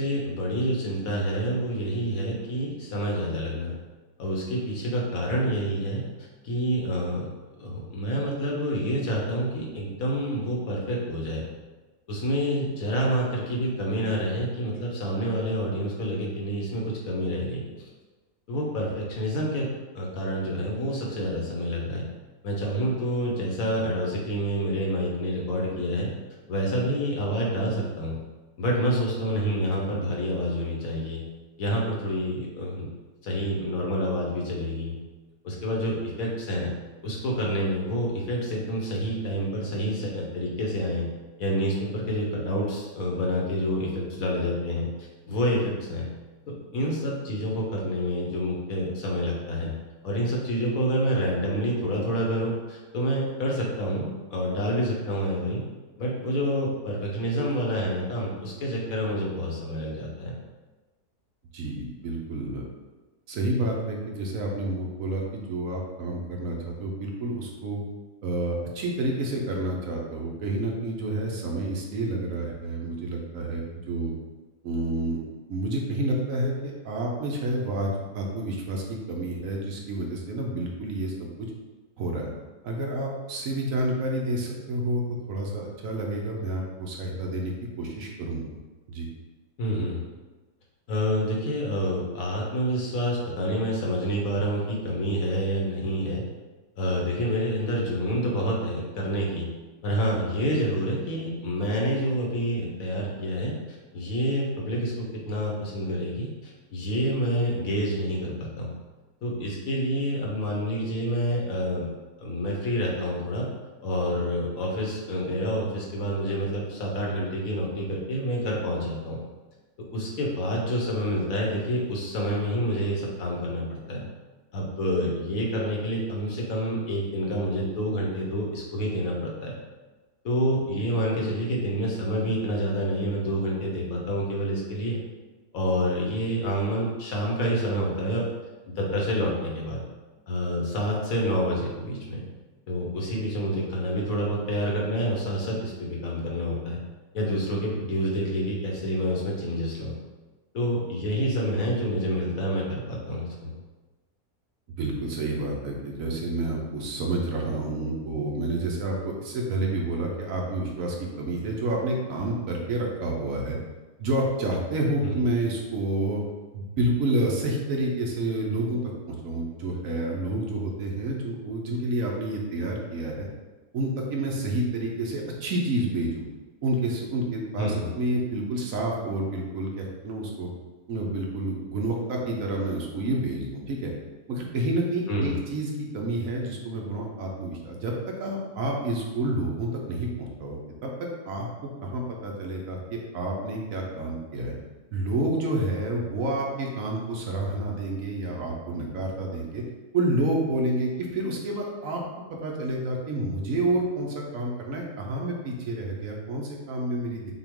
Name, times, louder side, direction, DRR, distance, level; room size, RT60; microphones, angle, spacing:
voice 1, 0.0-3.7 4.2-6.0 6.4-7.3 7.6-11.4 12.1-17.9 18.5-19.7 19.9-22.0 22.4-26.1 26.5-28.2 28.6-31.2 31.6-32.9 33.2-34.9 35.4-36.7 37.0-41.1 41.4-46.1 46.5-49.7 50.0-55.6 56.0-60.3 89.6-90.0 90.9-96.2 96.8-99.5 99.8-108.7 109.2-111.9 112.2-113.5 113.8-119.2 119.9-124.0 124.5-129.5 130.2-135.0 135.5-138.2 138.7-139.8 140.3-142.2 142.7-146.8 147.1-149.9 150.5-153.5 165.0-165.2 177.6-177.9 185.1-185.3, equal, 65° left, -2 dB, 1.3 m, -28 dB
voice 2, 61.5-62.6 63.3-67.9 68.2-74.1 74.6-75.2 75.5-81.5 82.0-82.3 82.6-88.4 88.9-89.1 154.8-163.6 164.0-166.2 166.5-173.3 173.7-176.2 176.6-180.5 180.9-183.9 184.3-194.5 194.9-199.6 199.9-202.0 202.3-207.3, right 1 dB, 65° right, 0 dB, 1.1 m, -29 dB
5.9 x 2.4 x 3.6 m, 1.2 s
omnidirectional pair, 1.6 m